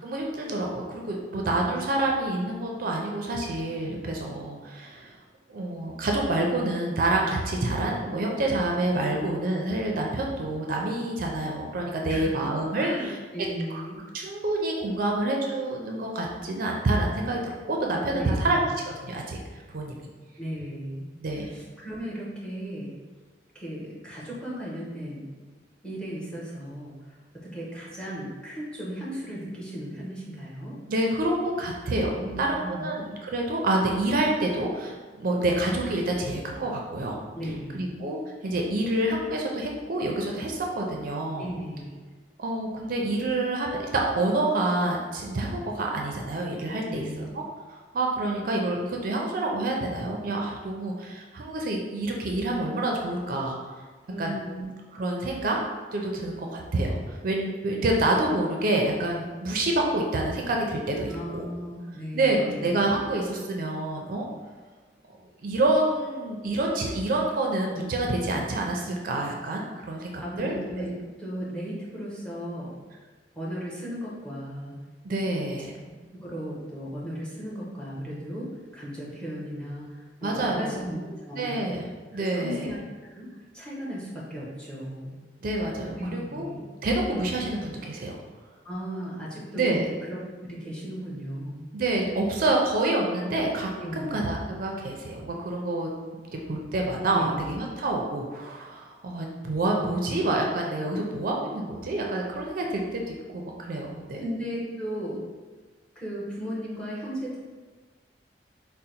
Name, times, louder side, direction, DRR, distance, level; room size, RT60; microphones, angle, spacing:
voice 1, 0.0-5.2 5.5-13.2 13.7-13.8 14.1-18.6 18.8-19.4 19.7-20.0 21.2-21.5 30.9-37.2 37.7-41.5 42.4-47.0 47.9-53.6 54.2-54.4 54.9-55.6 55.9-61.4 62.1-64.3 65.4-70.9 75.0-75.7 80.2-80.8 81.3-82.7 85.4-86.5 86.8-88.2 89.5-89.8 91.7-104.2, right 2 dB, 55° right, 0 dB, 0.4 m, -27 dB
voice 2, 12.1-14.0 18.1-18.6 20.4-21.1 21.3-22.9 23.5-25.3 25.8-27.1 27.4-30.8 32.2-33.0 37.3-38.0 41.4-42.0 46.8-47.5 54.1-54.7 61.1-62.8 70.2-72.8 73.3-74.8 76.1-81.6 82.1-83.3 83.5-85.1 86.0-86.6 88.6-91.6 93.7-94.2 97.1-97.5 104.2-105.2 105.9-107.4, equal, 5° left, -6 dB, 0.9 m, -36 dB
3.8 x 2.1 x 4.2 m, 1.4 s
head